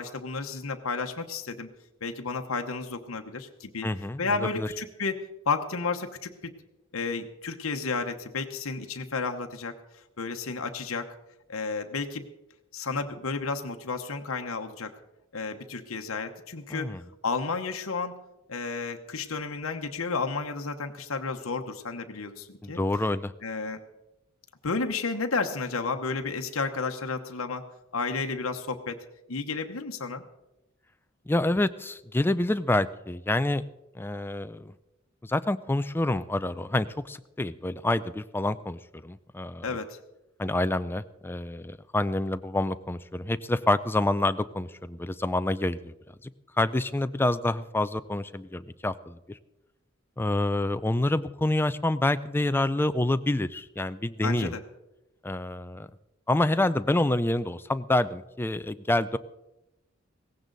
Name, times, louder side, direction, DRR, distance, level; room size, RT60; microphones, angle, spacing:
voice 1, 0.0-1.7 2.0-3.9 4.2-5.2 5.5-6.5 6.9-9.8 10.2-11.1 11.5-12.3 12.7-14.9 15.3-16.9 17.2-18.2 18.5-22.8 23.4-23.8 24.6-27.6 27.9-29.0 29.3-30.2 39.6-40.0 54.2-54.6, left 4 dB, 75° left, 5 dB, 1.0 m, -32 dB
voice 2, 3.8-4.7 16.7-17.0 22.6-23.3 31.3-33.6 33.9-34.7 35.2-39.6 40.4-45.9 46.6-49.4 50.2-54.6 55.2-55.9 56.3-59.2, left 1 dB, 10° left, 12 dB, 0.4 m, -27 dB
17.0 x 15.5 x 4.0 m, 0.94 s
head